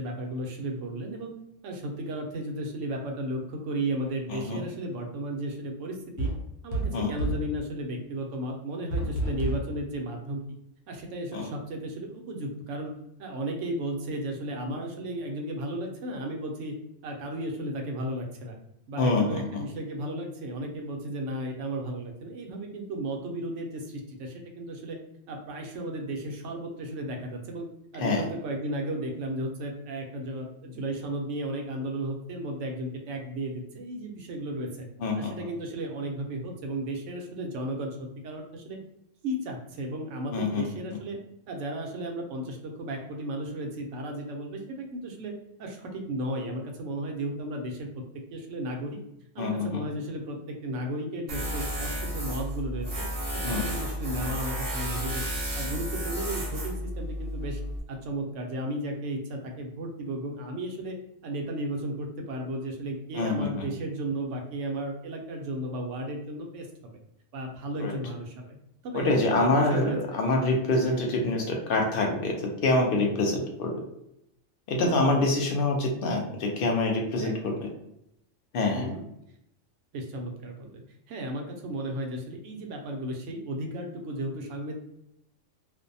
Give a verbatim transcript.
ব্যাপারগুলো শুনে বললেন এবং আ সত্যিকার অর্থে যদি আসলে ব্যাপারটা লক্ষ্য করি আমাদের হু, দেশের হু। আসলে বর্তমান যে আসলে পরিস্থিতি, আমার কাছে কেন হুম। জানি না আসলে ব্যক্তিগত মত মনে হয় যে আসলে নির্বাচনের যে মাধ্যমটি আ সেটাই আসলে হুম। সবচাইতে আসলে উপযুক্ত। কারণ আ অনেকেই বলছে যে আসলে আমার আসলে একজনকে ভালো লাগছে না। আমি বলছি আ কারোই আসলে তাকে ভালো লাগছে না। বা হুম, একজনের হুম, একটা হুম। বিষয়কে ভালো লাগছে, অনেকে বলছে যে না এটা আমার ভালো লাগছে না। এইভাবে কিন্তু মতবিরোধের যে সৃষ্টিটা সেটা কিন্তু আসলে আ প্রায়শই আমাদের দেশের সর্বত্র আসলে দেখা যাচ্ছে এবং আ হ্যাঁ। বিগত কয়েকদিন আগেও দেখলাম যে হচ্ছে অ্যা একটা জ জুলাই সনদ নিয়ে অনেক আন্দোলন হচ্ছে। এর মধ্যে একজনকে ট্যাগ দিয়ে দিচ্ছে। এই যে বিষয়গুলো রয়েছে, হুম, আ হুম, সেটা হুম। কিন্তু আসলে অনেকভাবেই হচ্ছে এবং দেশের আসলে জনগণ সত্যিকার অর্থে আসলে কি চাচ্ছে এবং হুম, আমাদের হুম, হুম, দেশের হুম। আসলে আ যারা আসলে আমরা পঞ্চাশ লক্ষ বা এক কোটি মানুষ রয়েছি, তারা যেটা বলবে সেটা কিন্তু আসলে আ সঠিক নয়। আমার কাছে মনে হয় যেহেতু আমরা দেশের প্রত্যেকেই আসলে নাগরিক, হুম, আমার হুম, কাছে মনে হুম। হয় যে আসলে প্রত্যেকটি নাগরিকের যে আসলে স্পষ্ট মতগুলো রয়েছে, আ হুম। সেটা কিন্তু আসলে নেওয়া আমার কাছে মনে হয় যে বেশ আ গুরুত্বপূর্ণ এবং এই ভোটিং সিস্টেমটি কিন্তু বেশ আ চমৎকার যে আমি যাকে ইচ্ছা তাকে ভোট দিব এবং আমি আসলে আ নেতা নির্বাচন করতে পারবো যে আসলে কে হুম, হুম, আমার হুম। দেশের জন্য বা কে আমার এলাকার জন্য বা ওয়ার্ডের জন্য বেস্ট হবে বা ভালো একজন রাইট। মানুষ হবে। তবে ওইটাই যে এখানে একটা আমার, বিষয় রয়েছে আমার representativeness টা কার থাকবে? তো কে আমাকে রিপ্রেজেন্ট করবে? এটা তো আমার ডিসিশন হওয়া উচিত না? যে কে আমায় রিপ্রেজেন্ট করবে? হ্যাঁ। হুম। বেশ চমৎকার বললেন। হ্যাঁ, আমার কাছেও মনে হয় যে আসলে এই যে ব্যাপারগুলো সেই অধিকারটুকু যেহেতু সাংবিধানিক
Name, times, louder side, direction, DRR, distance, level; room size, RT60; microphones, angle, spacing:
voice 1, 0.0-1.3 1.6-6.3 6.6-10.4 10.9-16.8 17.0-18.6 18.9-25.0 25.3-27.7 27.9-34.9 35.2-38.8 39.2-41.2 41.5-45.3 45.6-48.0 48.3-49.0 49.3-55.3 55.5-57.6 57.9-61.0 61.2-66.9 67.3-68.4 68.8-70.0 70.8-71.2 74.7-75.1 77.2-77.3 78.7-79.0 79.9-84.7, right 1 dB, 70° right, 2 dB, 0.9 m, -34 dB
voice 2, 4.3-4.6 6.9-7.1 11.3-11.5 19.0-19.6 28.0-28.3 35.0-35.3 40.3-40.6 49.4-49.8 53.4-53.7 63.1-63.7 67.8-67.9 68.9-73.8 74.7-77.7 78.5-78.9, left 2 dB, 65° left, 0 dB, 0.5 m, -26 dB
door wood bang on aggressively various, 6.2-7.5 8.9-9.8, right 1 dB, 80° left, 1.0 m, -29 dB
Tools, 51.3-57.8, equal, 45° right, 0.5 m, -32 dB
2.5 x 2.1 x 2.6 m, 0.80 s
omnidirectional pair, 1.3 m